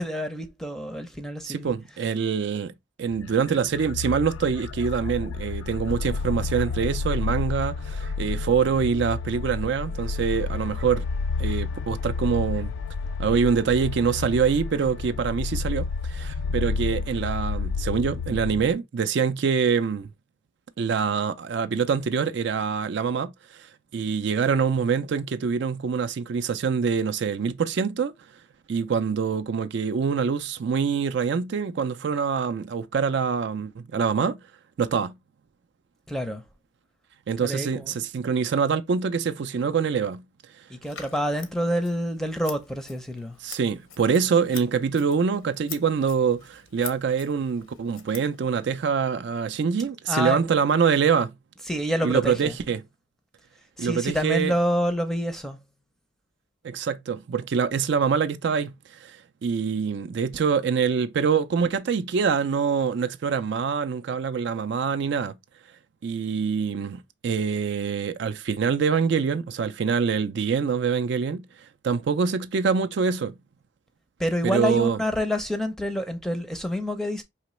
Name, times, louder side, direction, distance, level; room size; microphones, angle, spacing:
voice 1, 0.0-1.8 36.1-36.4 37.4-37.9 40.7-43.4 50.1-50.4 51.7-52.5 53.8-55.6 74.2-77.2, equal, ahead, 0.5 m, -27 dB
voice 2, 1.4-2.7 3.0-11.1 11.4-12.7 13.2-20.1 20.8-23.7 23.9-28.1 28.7-34.4 34.8-35.1 37.3-40.2 43.4-51.3 52.0-52.8 53.8-54.5 56.6-58.7 59.0-65.3 66.0-71.4 71.8-73.3 74.4-75.0, right 6 dB, 55° right, 0.4 m, -25 dB
sound 1, 3.1-18.7, left 4 dB, 65° left, 0.3 m, -30 dB
Scissors, 40.8-48.8, left 8 dB, 90° left, 0.9 m, -45 dB
4.9 x 3.0 x 3.0 m
head